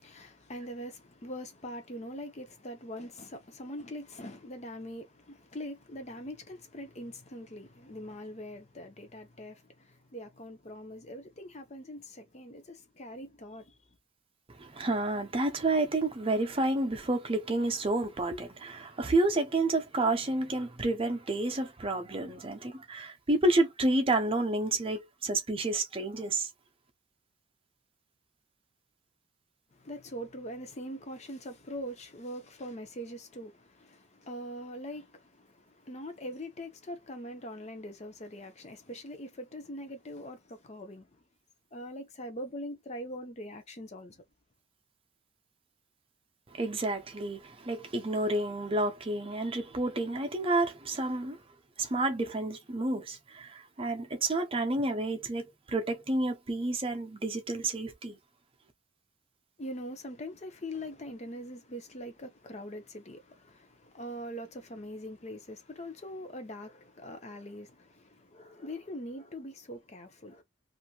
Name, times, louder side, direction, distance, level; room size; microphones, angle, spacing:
voice 1, 0.0-13.8 29.7-41.2 41.7-44.2 59.6-70.4, equal, 35° left, 0.7 m, -42 dB
voice 2, 14.5-26.5 46.5-51.4 51.8-58.2, right 2 dB, 30° right, 0.6 m, -30 dB
2.6 x 2.5 x 2.8 m
head